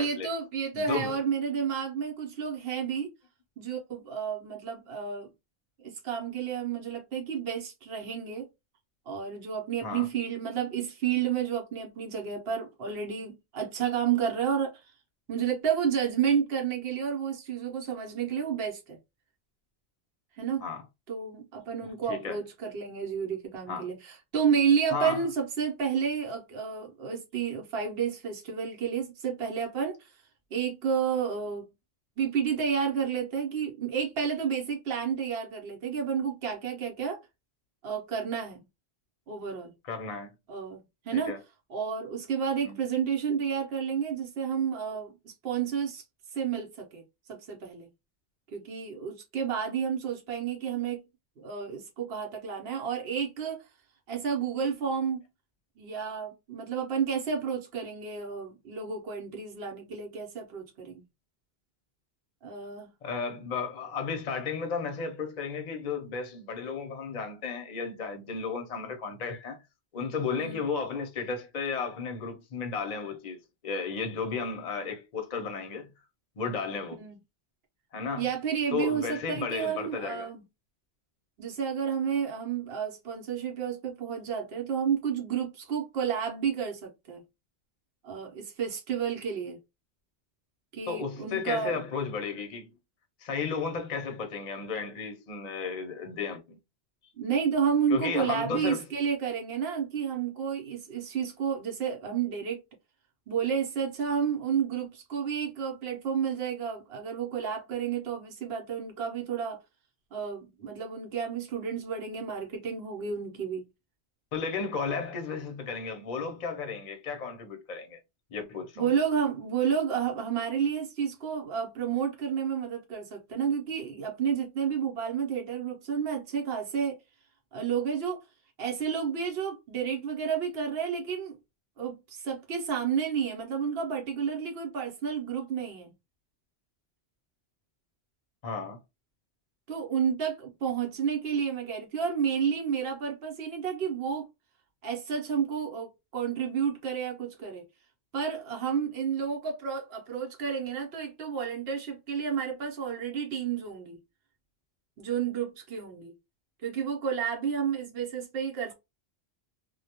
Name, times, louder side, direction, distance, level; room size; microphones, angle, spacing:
voice 1, 0.0-3.1 3.6-5.3 5.8-8.5 9.1-14.8 15.3-19.0 20.4-20.7 21.1-30.1 30.5-31.7 32.2-37.2 37.8-38.6 39.3-39.7 40.5-41.3 41.7-46.0 46.3-47.9 48.5-51.0 51.4-53.6 54.1-55.2 55.8-61.0 62.4-62.9 70.4-70.6 77.0-77.2 78.2-80.4 81.4-87.2 88.0-89.6 90.7-91.8 97.2-102.6 103.3-109.6 110.1-113.6 118.8-127.0 127.5-128.2 128.6-131.4 131.8-135.9 139.7-144.3 144.8-147.6 148.1-154.0 155.0-156.1 156.6-158.7, right 7 dB, 70° right, 0.9 m, -31 dB
voice 2, 0.7-1.2 9.8-10.1 20.6-20.8 21.8-22.4 23.7-23.9 24.9-25.2 39.8-40.3 41.1-41.4 42.6-42.8 63.0-69.6 69.9-75.9 76.4-77.0 77.9-78.3 78.7-80.3 90.9-92.7 93.2-96.6 97.9-98.8 114.3-118.0 118.3-118.9 138.4-138.8, left 5 dB, 45° left, 0.6 m, -34 dB
2.2 x 2.1 x 2.7 m
omnidirectional pair, 1.1 m